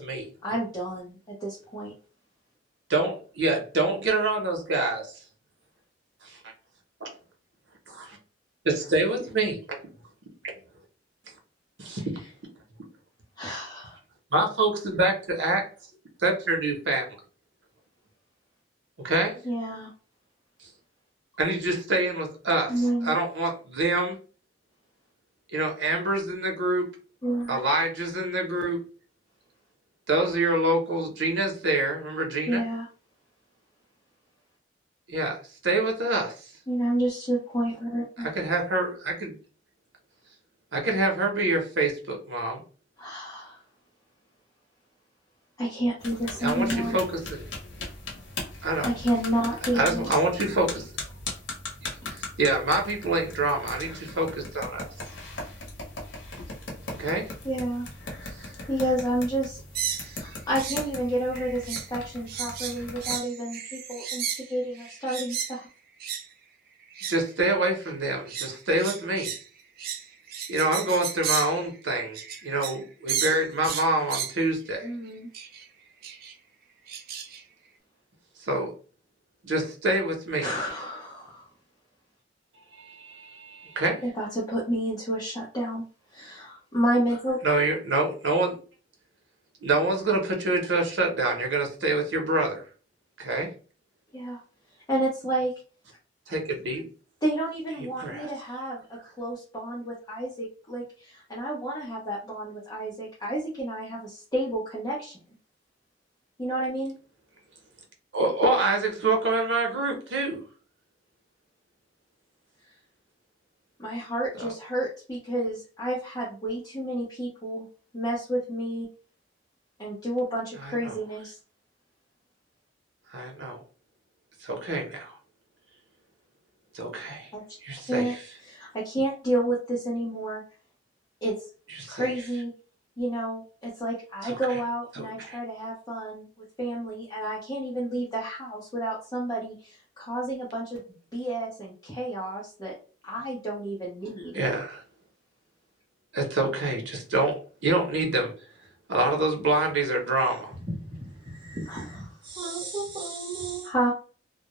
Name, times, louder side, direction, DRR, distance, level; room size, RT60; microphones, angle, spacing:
voice 1, 0.4-1.9 13.4-14.0 19.4-19.9 22.7-23.1 27.2-27.6 32.5-32.9 36.7-38.3 43.0-43.6 45.6-47.0 48.8-50.1 57.4-57.9 58.7-65.7 74.8-75.3 80.4-81.5 84.0-85.8 86.1-87.4 94.1-94.4 94.9-95.5 97.2-105.1 106.4-106.9 113.8-117.7 117.9-118.9 119.8-121.4 127.3-127.4 127.9-128.1 128.5-130.4 131.2-131.4 131.9-132.5 133.0-136.3 136.6-140.8 141.1-142.7 143.0-144.4 151.7-152.0 153.6-153.9, right 1 dB, 20° left, -6 dB, 0.7 m, -30 dB
voice 2, 2.9-5.1 6.2-6.4 7.0-7.1 7.9-8.2 8.6-9.6 10.4-10.5 11.8-12.0 14.3-15.6 16.2-17.1 19.0-19.4 21.4-22.7 23.0-24.2 25.5-26.9 27.5-28.8 30.1-32.6 35.1-35.4 35.6-36.3 38.2-39.4 40.7-42.6 46.4-47.4 48.6-48.9 49.7-50.9 51.8-54.9 56.9-57.2 67.1-69.3 70.5-74.9 78.5-78.7 79.4-80.5 82.7-84.0 87.4-88.6 89.6-92.6 93.2-93.5 96.3-96.8 97.8-98.3 108.1-110.4 114.4-114.5 120.6-120.9 123.1-123.6 124.4-125.1 126.7-127.3 127.6-128.2 131.8-132.1 134.2-134.6 134.9-135.4 144.3-144.8 146.1-148.3 148.9-150.5, right 2 dB, 85° right, 2 dB, 0.8 m, -26 dB
sound 1, 46.0-63.2, left 2 dB, 85° left, 0.8 m, -39 dB
sound 2, 59.7-60.8 61.1-62.0 62.3-65.6 66.0-66.3 66.8-67.3 67.8-72.8 73.1-74.4 75.3-75.6 76.0-76.3 76.9-77.4, right 8 dB, 55° right, 0.3 m, -34 dB
voice 3, 151.0-153.7, right 3 dB, 30° right, -1 dB, 0.9 m, -36 dB
2.3 x 2.0 x 2.9 m, 0.37 s
head